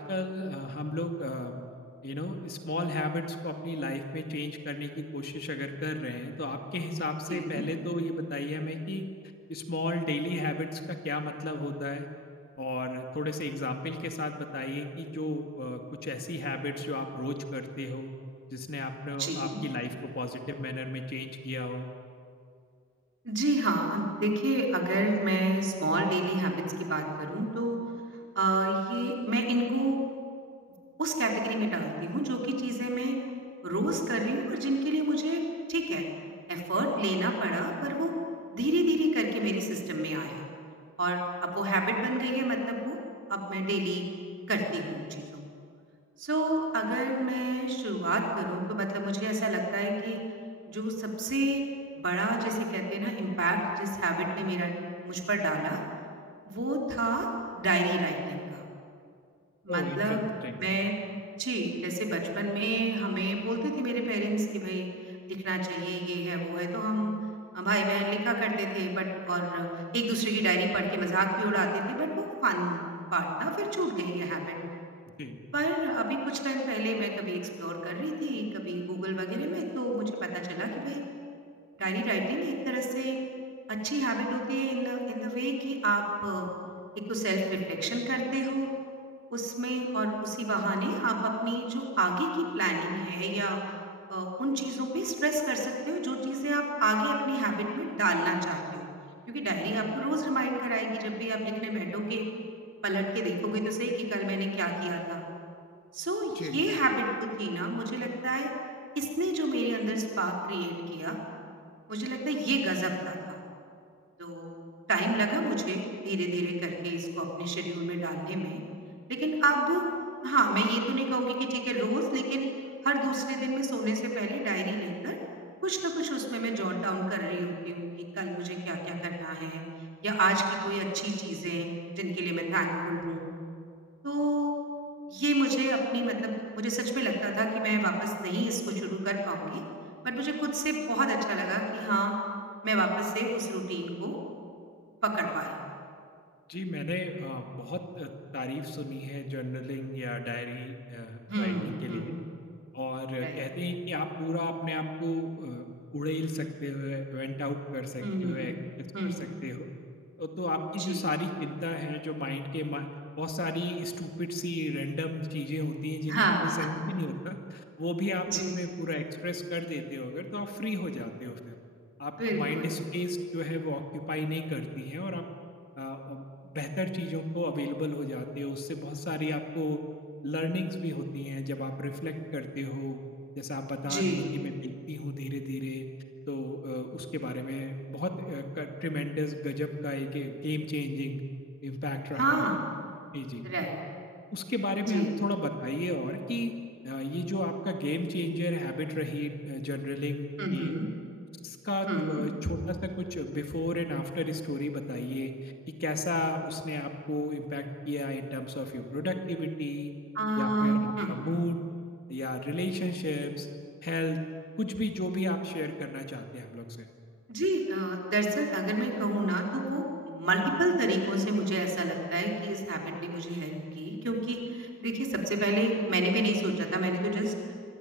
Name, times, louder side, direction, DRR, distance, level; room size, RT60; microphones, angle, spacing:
voice 1, 0.1-1.6 2.0-9.0 9.5-12.1 12.6-18.1 18.5-21.9 59.7-60.6 75.2-75.4 106.3-106.6 146.5-152.1 152.7-155.6 155.9-158.5 159.0-159.7 160.2-162.9 163.2-171.6 172.0-175.2 175.8-179.8 180.2-183.0 183.4-185.9 186.3-191.2 191.6-192.4 193.1-193.4 194.3-196.5 196.8-200.7 201.4-205.5 205.8-209.9 210.4-211.6 212.1-213.5 213.8-214.2 214.6-216.9, left 1 dB, 45° left, 5 dB, 2.3 m, -33 dB
voice 2, 7.3-7.6 19.2-19.6 23.2-27.8 28.4-30.0 31.0-33.1 33.6-35.4 35.7-36.0 36.5-38.1 38.5-40.4 41.0-43.0 43.3-44.0 44.5-45.4 46.2-50.2 50.7-51.6 51.9-54.7 55.0-55.8 56.5-57.3 57.5-58.6 59.6-60.2 60.6-60.9 61.4-64.9 65.4-67.1 67.5-69.7 69.9-72.8 73.1-74.6 75.5-81.0 81.8-83.2 83.7-86.5 87.1-88.7 89.3-93.6 94.1-98.9 99.3-102.2 102.8-105.2 105.9-108.5 109.0-111.1 111.9-113.4 114.2-114.6 114.9-118.6 119.1-119.8 120.2-122.5 122.8-125.2 125.6-127.9 128.2-129.6 130.0-131.7 132.0-133.3 134.0-134.5 135.1-139.6 140.0-142.1 142.6-144.2 145.0-145.6 151.3-152.2 153.2-153.5 158.0-158.5 158.9-159.3 160.8-161.0 166.1-166.7 168.3-168.6 172.2-172.7 183.8-184.3 192.2-192.6 193.4-193.8 194.9-195.1 200.4-200.9 201.9-202.2 210.1-211.2 217.3-227.3, right 2 dB, 60° right, 1 dB, 4.6 m, -29 dB
26.0 x 24.5 x 9.3 m, 2.2 s
head